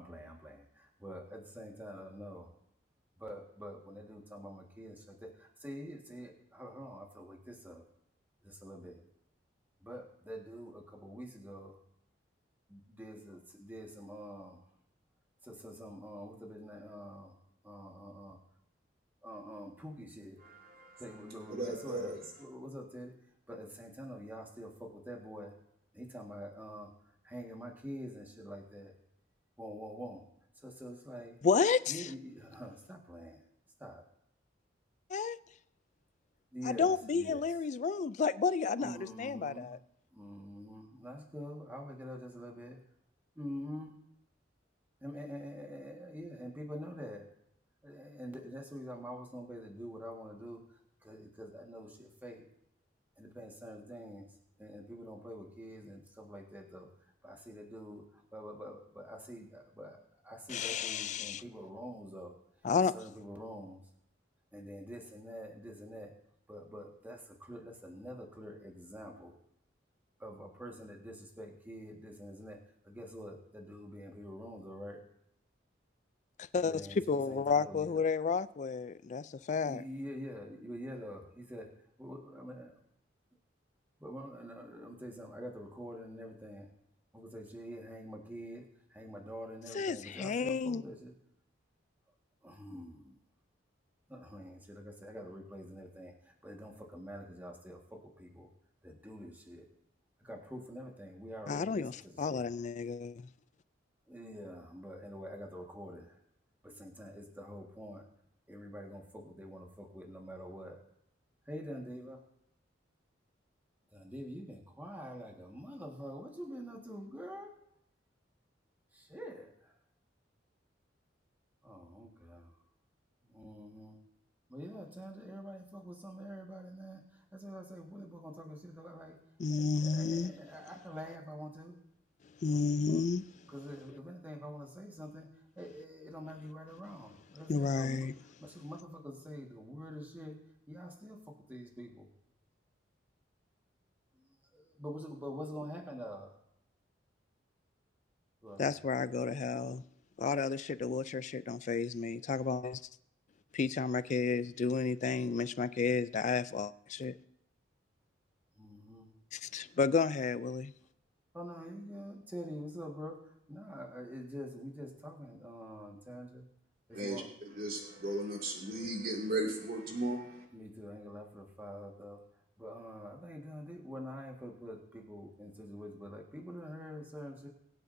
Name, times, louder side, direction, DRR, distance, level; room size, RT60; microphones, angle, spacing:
voice 1, 0.0-2.6 3.2-7.9 8.4-9.0 9.8-11.8 12.7-14.6 15.4-17.4 17.6-18.4 19.2-20.5 21.0-23.1 23.5-25.5 25.9-26.9 27.2-28.9 29.6-30.2 30.6-31.4 31.9-33.4 33.8-34.0 36.5-37.5 38.7-39.8 40.1-42.8 43.4-44.0 45.0-47.3 47.8-52.4 53.2-56.9 57.2-62.4 62.7-63.8 64.5-66.1 66.5-69.4 70.2-72.6 72.8-75.0 76.6-78.1 79.6-81.7 82.0-82.8 84.0-86.7 87.1-91.1 92.4-93.2 94.1-98.5 98.8-99.7 100.2-102.5 104.1-106.2 106.6-108.1 108.5-110.8 111.5-112.2 113.9-117.5 118.9-119.7 121.6-122.6 123.2-124.0 124.5-129.2 129.5-131.8 133.5-140.4 140.7-142.1 144.1-146.4 148.4-148.8 158.6-159.1 161.3-166.5 166.9-167.3 170.5-172.2 172.6-177.5, equal, 10° right, 0 dB, 1.6 m, -46 dB
voice 2, 20.4-21.0 21.5-22.2 166.9-167.2 167.6-170.4, right 1 dB, 50° right, -1 dB, 2.5 m, -36 dB
voice 3, 31.4-32.0 35.1-35.4 36.7-39.8 60.5-61.4 62.6-62.9 76.4-76.7 77.1-79.8 89.7-90.8 101.5-101.9 102.2-103.3 129.4-130.3 132.4-133.2 137.5-138.1 148.6-149.8 150.2-152.8 153.5-157.1 159.3-160.7, left 5 dB, 40° left, 16 dB, 0.3 m, -32 dB
23.5 x 8.3 x 2.7 m, 0.74 s
head